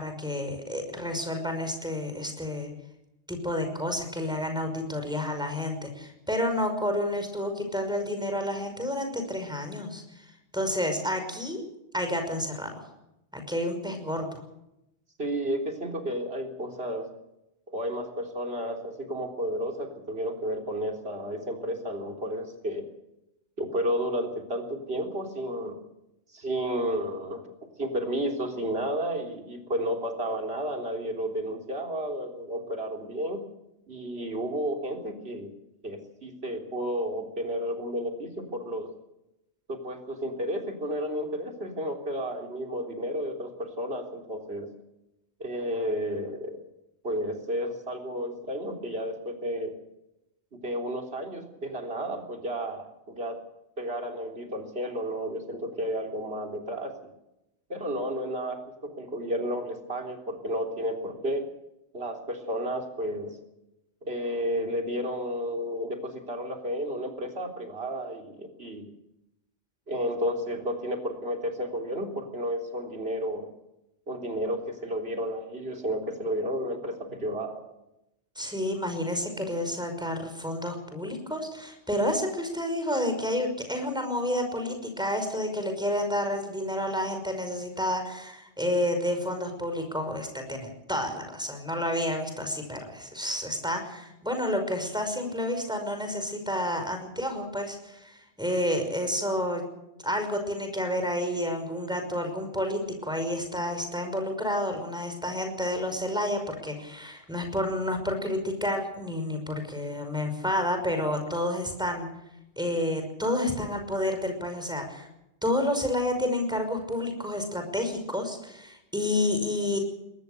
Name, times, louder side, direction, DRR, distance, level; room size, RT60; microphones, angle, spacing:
voice 1, 0.0-2.7 3.3-10.3 10.5-11.6 11.9-12.8 13.3-14.4 78.4-99.6 100.0-112.1 112.6-115.1 115.4-119.8, left 1 dB, 5° right, 5 dB, 5.8 m, -30 dB
voice 2, 15.2-17.1 17.7-22.8 23.6-25.8 26.3-27.4 27.8-33.4 33.9-35.5 35.8-38.9 39.7-44.7 45.4-46.5 47.0-49.7 50.6-53.4 53.8-56.9 57.7-61.5 61.9-63.4 64.0-68.9 69.9-73.5 74.1-77.6, equal, 60° right, 3 dB, 4.0 m, -32 dB
22.0 x 19.5 x 6.8 m, 0.89 s
omnidirectional pair, 1.2 m